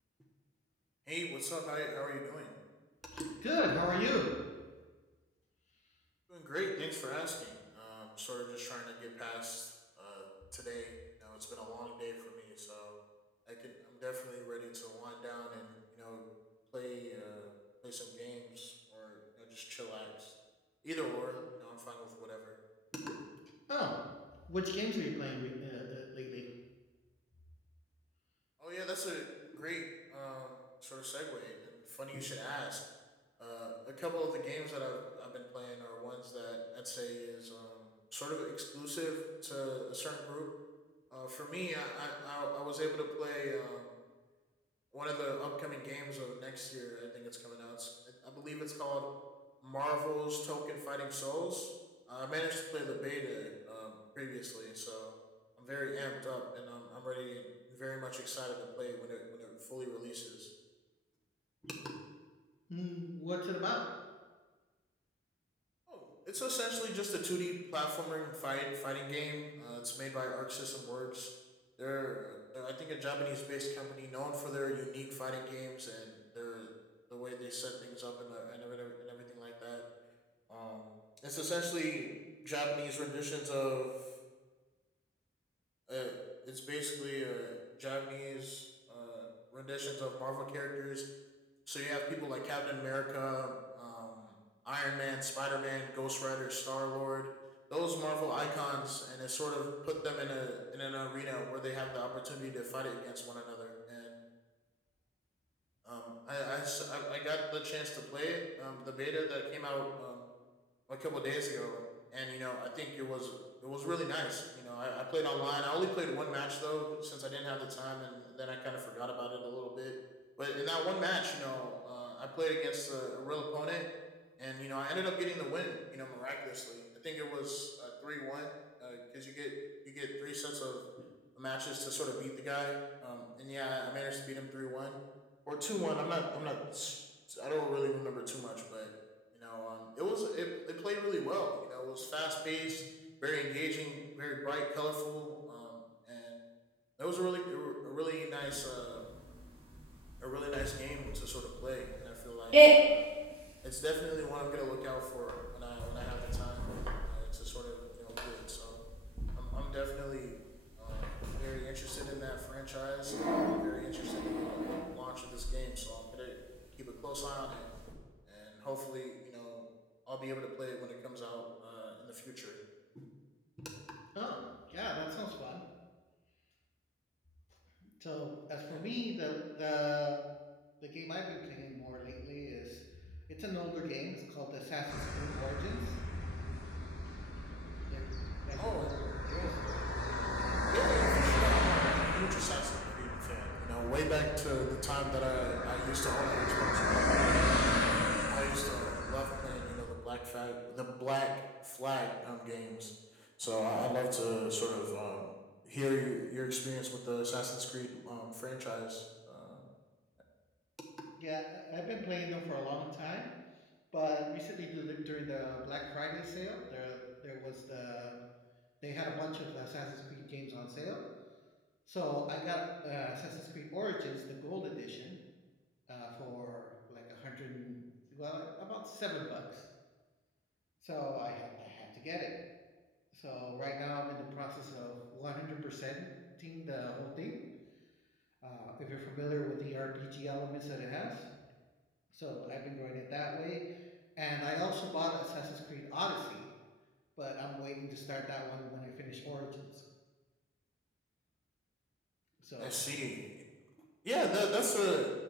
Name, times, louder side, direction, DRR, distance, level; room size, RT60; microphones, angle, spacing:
voice 1, 1.1-2.5 3.2-3.3 6.3-9.7 10.0-10.3 10.5-10.9 11.2-12.9 13.5-16.2 16.7-17.5 17.8-20.3 20.8-22.5 22.9-23.1 28.6-29.3 29.5-29.9 30.1-32.8 33.4-40.5 41.1-43.9 44.9-47.9 48.2-49.1 49.6-51.7 52.1-55.1 55.6-60.5 61.6-61.9 65.9-71.3 71.8-76.7 77.1-79.8 80.5-80.9 81.2-82.1 82.4-84.1 85.9-86.2 86.4-91.0 91.7-94.4 94.6-97.3 97.7-104.1 105.8-110.2 110.9-111.8 112.1-119.9 120.4-123.8 124.4-128.5 128.8-129.5 129.8-131.0 131.4-135.0 135.5-138.9 139.3-142.8 143.2-145.8 146.1-146.4 147.0-149.0 150.2-153.0 153.6-156.6 157.1-158.8 159.4-160.4 160.8-161.1 161.4-166.4 166.8-167.7 168.3-169.6 170.1-172.6 172.9-173.1 173.6-173.7 178.7-178.8 188.6-188.9 189.3-189.6 190.7-197.1 197.7-201.3 201.6-205.3 205.6-209.6 252.6-253.5 254.0-255.1, equal, ahead, -2 dB, 1.1 m, -40 dB
voice 2, 3.1-4.3 23.7-24.0 24.5-26.5 62.7-63.8 174.1-174.4 174.7-175.6 177.8-180.2 180.8-183.0 183.4-186.0 187.9-188.1 188.5-189.6 211.2-213.3 213.9-218.2 218.8-221.0 221.9-225.2 225.9-227.8 228.1-229.7 230.8-232.3 233.1-236.1 236.4-237.3 238.4-241.3 242.1-243.8 244.2-246.5 247.2-249.8 252.4-252.8, left 1 dB, 40° left, 1 dB, 1.2 m, -40 dB
sound 1, 148.4-167.9, right 2 dB, 30° right, 1.5 m, -33 dB
sound 2, 184.9-199.8, left 1 dB, 65° left, 1.3 m, -34 dB
6.6 x 5.0 x 7.0 m, 1.3 s
head